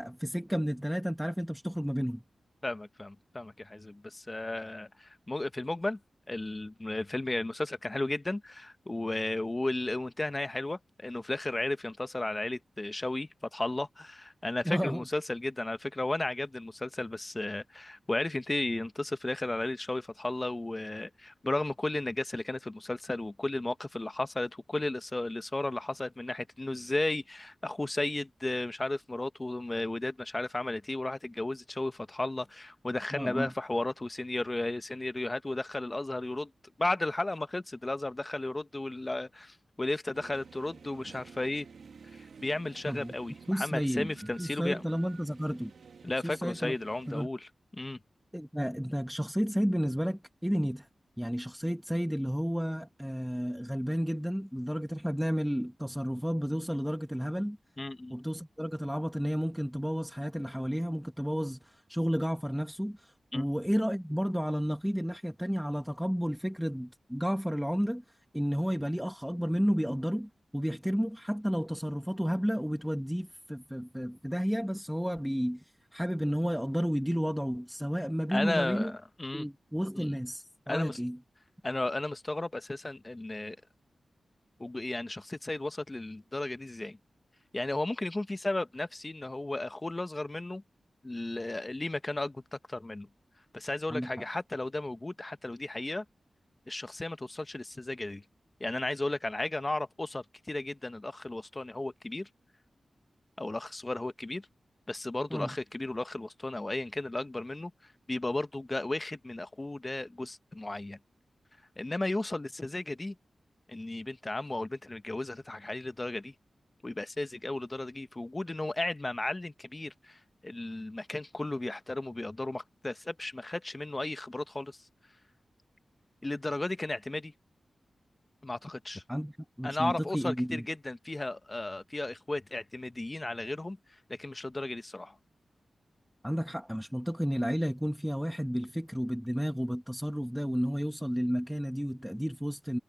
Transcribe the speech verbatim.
في سكه من الثلاثه انت عارف انت مش هتخرج ما بينهم. فاهمك فاهمك فاهمك يا حازم، بس آه، مو- في المجمل الفيلم المسلسل كان حلو جدا، و- وال- وانتهى نهايه حلوه، انه في الاخر عرف ينتصر على عائله شوي فتح الله. انا فاكر المسلسل جدا على فكره، وانا عجبني المسلسل، بس آه، وعرف ينتهي ينتصر في الاخر على عائله شوي فتح الله، وبرغم كل النجاسه اللي كانت في المسلسل وكل المواقف اللي حصلت وكل الإثا- الاثاره اللي حصلت من ناحيه انه ازاي اخوه سيد آه، مش عارف مراته وداد مش عارف عملت ايه وراحت اتجوزت شوي فتح الله، اه ودخلنا بقى اه في حوارات وسينيور سيناريوهات، ودخل الازهر يرد بعد الحلقه ما خلصت، الازهر دخل يرد وال... والافتاء دخلت ترد ومش عارفه ايه. بيعمل طب شغب قوي اخوه محمد سامي السيد، في اخوه تمثيله السيد بيع... طالما انت ذكرته، لا اخوه فاكره السيد طالما سيد العمده انت اقول. امم انت انت شخصية سيد بالنسبة لك ايه دنيتها؟ يعني شخصية سيد اللي هو آه غلبان جدا لدرجة ان احنا بنعمل تصرفات بتوصل لدرجة الهبل، امم وبتوصل لدرجة العبط ان هي ممكن تبوظ حياة اللي حواليها، ممكن تبوظ شغل جعفر نفسه. وايه رأيك برضو على النقيض الناحية التانية على تقبل فكرة جعفر العمدة ان هو يبقى ليه اخ اكبر منه بيقدره وبيحترمه حتى لو تصرفاته هبلة وبتوديه في في في في داهية، بس هو بي حابب ان هو يقدره ويديله وضعه سواء ما بينه وما بينه انا مم. وسط مم. الناس. انا رأيك مست... ايه؟ انا انا مستغرب اساسا ان وج- يعني شخصيه سيد وصلت للدرجه دي ازاي. يعني هو ممكن يكون في سبب نفسي ان هو اخوه اللي اصغر منه ل- ليه مكانه اكبر اكتر منه، بس عايز اقول لك عندك حاجه، حق. حتى لو ده موجود، حتى لو دي حقيقه، الشخصيه ما توصلش للسذاجه دي. يعني انا عايز اقول لك على حاجه، انا اعرف اسر كتيره جدا الاخ الوسطاني هو الكبير او الاخ الصغير هو الكبير، بس برضه الاخ اه الكبير والاخ الوسطاني او ايا كان اللي اكبر منه بيبقى برضه جا- واخد من اخوه ده جزء معين. انما يوصل للسذاجه دي، ان بنت عمه او البنت اللي متجوزها تضحك عليه للدرجه دي، ويبقى ساذج قوي للدرجه دي في وجود ان هو قاعد مع معلم كبير المكان كله بيحترمه وبيقدره، ما اكتسبش ما خدش منه اي خبرات خالص، للدرجه دي كان اعتمادي. ما اعتقدش. عندك حق، انا مش اعرف منطقي اسر كتير ان جدا فيها آه، فيها اخوات اعتماديين على غيرهم، لكن مش للدرجه دي الصراحه. عندك حق مش منطقي ان العيله يكون فيها واحد بالفكر وبالدماغ وبالتصرف ده وان هو يوصل للمكانه دي والتقدير في وسط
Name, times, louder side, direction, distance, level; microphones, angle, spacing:
voice 1, 0.0-2.2 14.6-15.0 33.1-33.5 42.9-43.1 43.5-44.1 44.4-45.7 46.2-46.7 47.1-47.3 48.3-50.9 51.2-57.6 58.1-78.9 79.3-81.2 93.9-94.1 105.3-105.5 129.1-130.6 136.2-142.8, equal, ahead, 1.0 m, -32 dB
voice 2, 2.6-6.0 6.3-36.5 36.8-41.7 42.0-44.8 46.0-48.0 57.8-58.1 63.3-63.5 78.3-79.5 79.9-80.2 80.7-81.0 81.6-83.6 84.6-87.0 87.5-90.6 91.0-93.1 93.5-96.0 96.7-98.2 98.6-102.3 103.4-104.5 104.9-107.7 108.1-111.0 111.8-113.2 113.7-116.3 116.8-124.9 126.2-127.3 128.4-129.0 129.6-135.2, left 2 dB, 20° left, 1.0 m, -34 dB
sound 1, 40.1-47.3, right 5 dB, 80° right, 1.3 m, -52 dB
wide cardioid pair, 135°, 0 cm